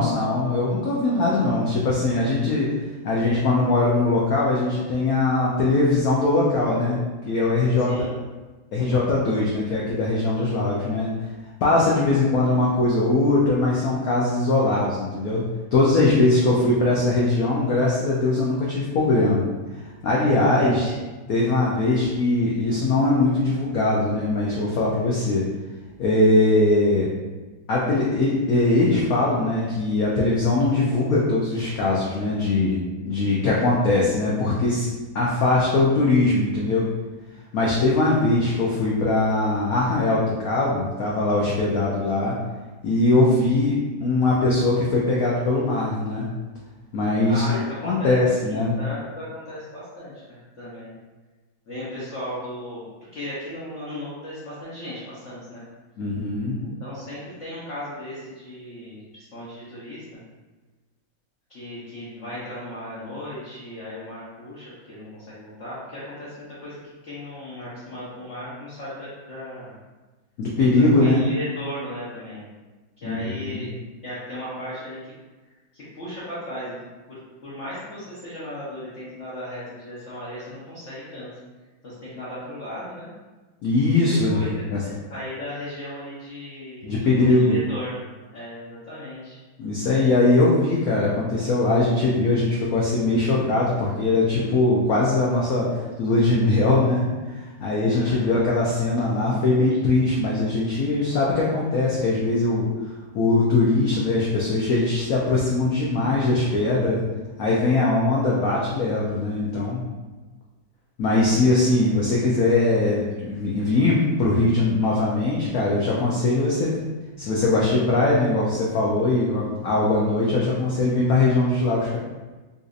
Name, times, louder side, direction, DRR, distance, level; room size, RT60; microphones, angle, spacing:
voice 1, 0.0-2.7 3.0-7.0 7.3-7.9 8.7-11.1 11.6-15.4 15.7-19.5 20.0-20.9 21.3-25.4 26.0-27.1 27.7-34.9 35.1-36.9 37.5-42.4 42.8-43.7 44.0-46.3 46.9-48.8 56.0-56.6 70.4-71.3 73.0-73.6 83.6-84.8 86.8-87.6 89.6-95.7 96.0-97.0 97.6-102.7 103.1-107.0 107.4-109.8 111.0-116.8 117.2-122.0, left 2 dB, 85° left, -4 dB, 0.7 m, -21 dB
voice 2, 20.6-21.0 47.3-48.2 48.5-50.9 51.7-52.8 53.1-55.6 56.6-60.2 61.5-66.8 67.0-69.7 70.8-72.4 73.0-73.7 74.0-75.0 75.7-76.8 77.1-77.2 77.4-81.3 81.8-83.1 84.0-84.5 84.8-88.0 88.3-89.4 97.9-98.3, left 1 dB, 50° left, -10 dB, 0.9 m, -36 dB
4.0 x 2.6 x 2.4 m, 1.2 s
omnidirectional pair, 2.2 m